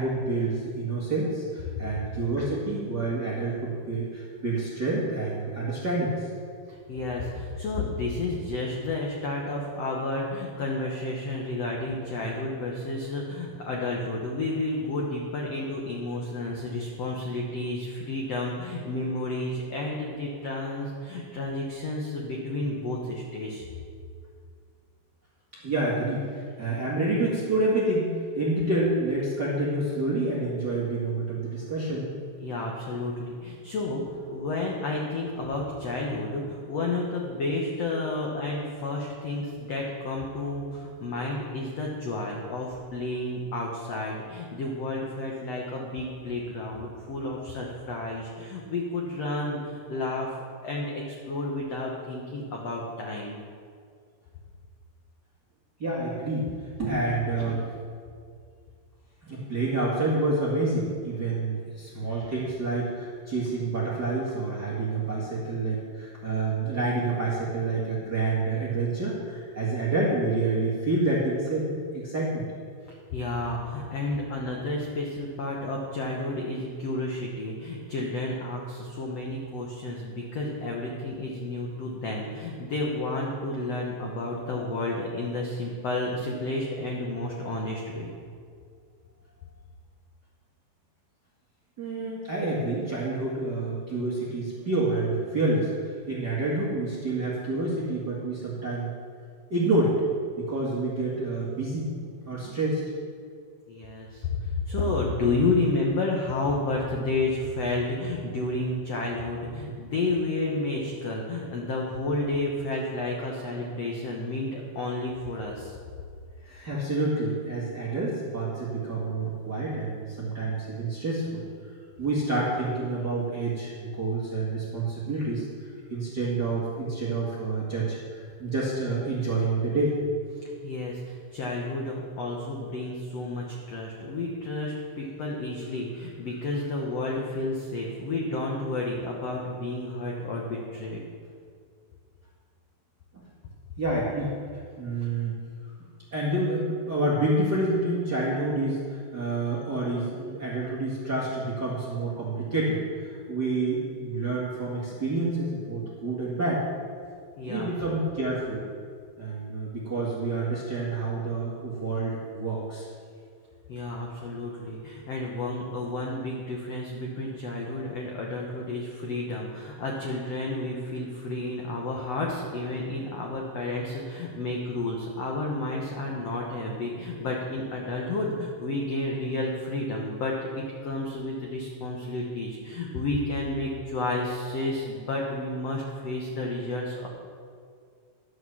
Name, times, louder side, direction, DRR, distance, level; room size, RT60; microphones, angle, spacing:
voice 1, 0.0-6.3 25.5-26.2 26.6-32.1 55.8-56.5 56.8-57.6 59.2-72.4 91.8-98.9 99.5-100.0 100.4-101.9 102.3-102.8 116.4-121.5 122.0-125.4 125.9-130.0 143.1-143.2 143.8-144.3 144.8-145.3 146.1-156.6 157.5-158.6 159.2-162.9, right 2 dB, 45° right, -7 dB, 1.4 m, -28 dB
voice 2, 6.7-23.6 32.4-53.3 57.4-57.6 62.1-62.3 73.1-88.1 103.7-115.7 130.3-141.0 145.0-145.1 145.6-145.7 157.4-158.0 163.7-187.1, left 2 dB, 80° left, -1 dB, 1.4 m, -31 dB
12.0 x 7.9 x 7.2 m, 2.2 s
omnidirectional pair, 4.8 m